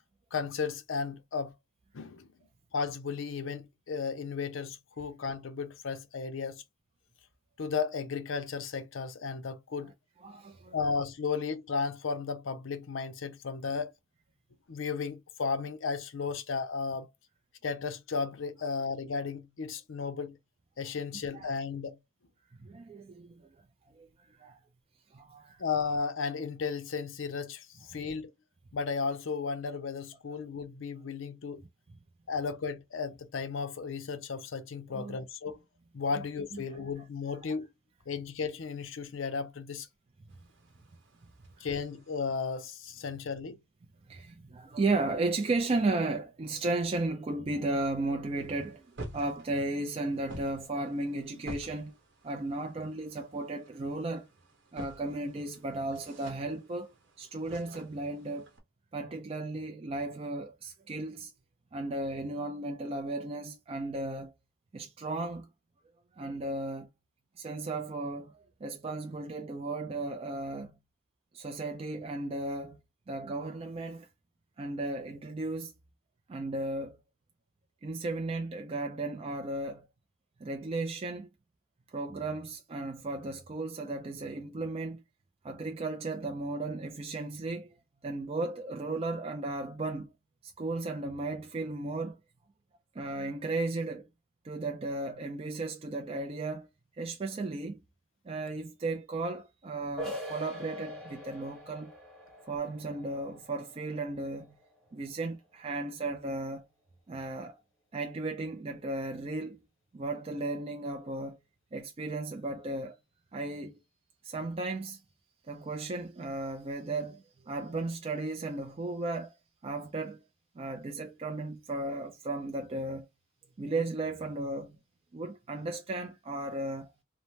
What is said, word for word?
concerts and uh, possibly even uh, innovators who contribute fresh ideas to the agriculture sectors and the could uh, slowly transform the public mindset from the viewing farming as low sta- uh, status job re- uh, regarding its noble essential and uh, and intelligence rich field. But I also wonder whether school would be willing to allocate at the time of research of searching programs. So what do you feel would motive education institutions to adapt to this change uh, centrally? Yeah, education uh, institution could be the motivated of the reason that uh, farming education are not only supported rural uh, communities but also the help students blind, uh, particularly life uh, skills and uh, environmental awareness and uh, a strong and uh, sense of uh, responsibility toward uh, uh, society and uh, the government and uh, introduce and uh, inseminate garden or uh, regulation programs and for the schools so that is uh, implement agriculture the modern efficiency then both rural and urban schools and might feel more uh, encouraged to that uh, ambitious to that idea, especially uh, if they call uh, collaborated with the local farms and uh, for field and uh, visit hands and uh, uh, activating that uh, real worth the learning of uh, experience. But uh, I sometimes the question uh, whether urban studies and who were after uh, disappointment for, from that uh, village life and uh, would understand or uh,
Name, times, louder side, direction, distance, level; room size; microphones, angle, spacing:
voice 1, 0.3-1.5 1.9-2.3 2.7-6.6 7.6-9.9 10.7-13.9 14.7-17.1 17.6-20.4 20.8-22.0 25.6-28.3 28.7-31.6 32.3-35.6 35.9-37.7 38.1-39.9 41.6-43.6, left 5 dB, 65° left, 0.5 m, -34 dB
voice 2, 10.2-10.9 21.3-21.5 22.6-23.5 23.9-24.1 24.4-24.6 25.1-25.6 34.9-35.2 36.5-36.6 41.6-41.7 44.1-48.8 49.1-52.0 52.2-54.3 54.7-56.9 57.2-58.5 58.9-61.3 61.7-64.3 64.7-65.5 66.2-66.9 67.4-70.8 71.3-72.8 73.1-74.1 74.6-75.7 76.3-77.0 77.8-79.9 80.4-81.3 81.9-85.0 85.4-87.7 88.0-90.1 90.4-92.2 92.9-94.1 94.4-96.7 97.0-97.8 98.2-101.9 102.5-104.5 104.9-106.7 107.1-107.6 107.9-109.6 109.9-111.4 111.7-113.0 113.3-113.8 114.2-115.0 115.5-119.3 119.6-120.2 120.6-123.1 123.6-124.8 125.1-126.9, right 2 dB, 30° right, 0.3 m, -35 dB
sound 1, 40.3-42.7 48.4-58.6, right 1 dB, 60° right, 0.8 m, -50 dB
sound 2, 100.0-105.5, left 1 dB, ahead, 1.0 m, -44 dB
3.1 x 2.0 x 2.7 m
head